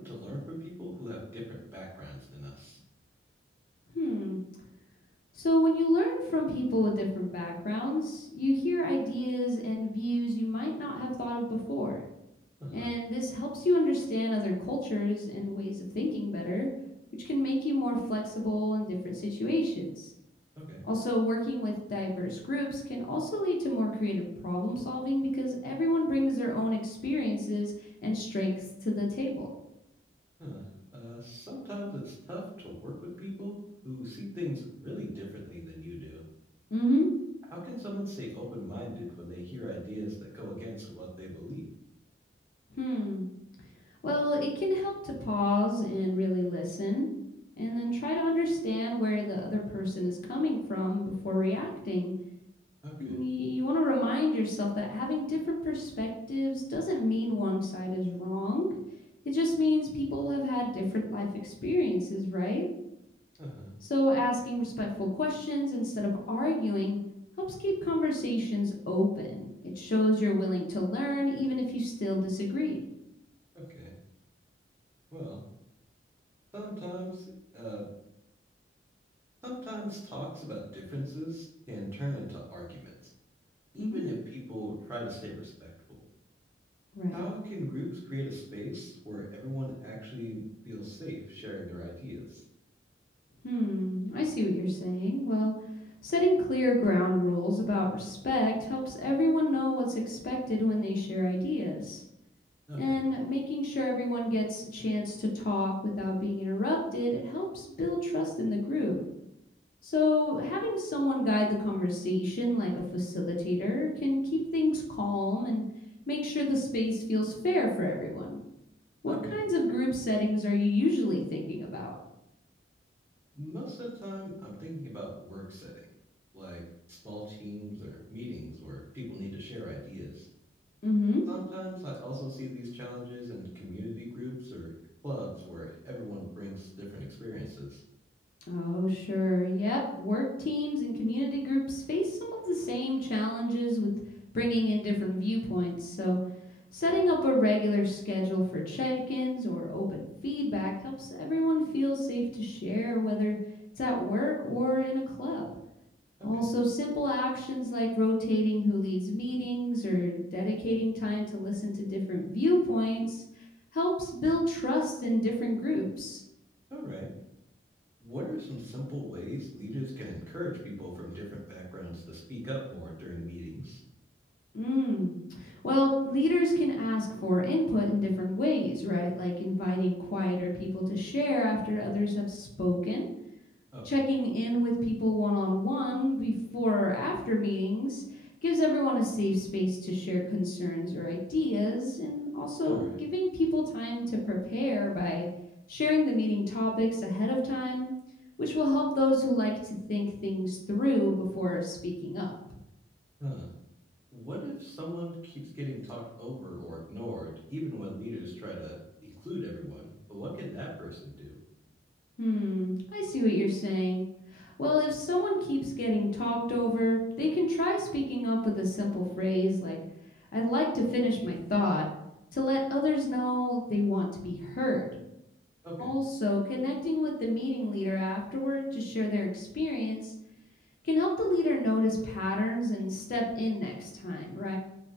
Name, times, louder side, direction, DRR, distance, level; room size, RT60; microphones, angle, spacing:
voice 1, 0.0-2.8 12.6-12.9 20.6-20.8 30.4-30.7 30.9-33.6 33.8-36.2 37.5-41.7 52.8-53.2 63.4-63.7 73.5-73.9 75.1-75.4 76.5-77.2 77.5-77.9 79.4-82.9 83.7-85.7 87.1-92.4 102.7-103.0 119.1-119.4 123.3-125.8 126.3-126.6 126.9-130.3 131.3-134.7 135.0-137.8 146.9-147.0 156.2-156.5 166.7-167.1 168.0-173.8 183.7-184.0 192.6-193.0 203.2-203.5 204.1-208.8 209.0-211.4 225.6-225.9, equal, 15° right, -6 dB, 0.7 m, -40 dB
voice 2, 3.9-4.4 5.3-12.0 12.7-16.7 17.2-20.1 20.9-27.7 28.0-29.5 36.7-37.1 42.7-43.2 44.0-47.1 47.6-52.1 53.0-58.7 59.3-62.7 63.9-67.0 67.6-72.8 83.8-84.0 86.9-87.2 93.4-95.5 96.0-102.0 102.8-109.0 109.8-115.6 116.1-118.4 119.0-121.9 130.8-131.2 138.5-143.9 144.3-146.2 146.7-153.4 153.8-155.4 156.2-163.2 163.7-166.2 174.5-183.1 183.9-188.0 188.4-195.3 195.7-197.9 198.4-202.3 212.2-219.8 220.3-221.9 222.3-224.9 225.8-230.1 230.8-234.6, left 1 dB, 50° left, 0 dB, 0.4 m, -29 dB
2.3 x 2.1 x 2.5 m, 0.82 s
head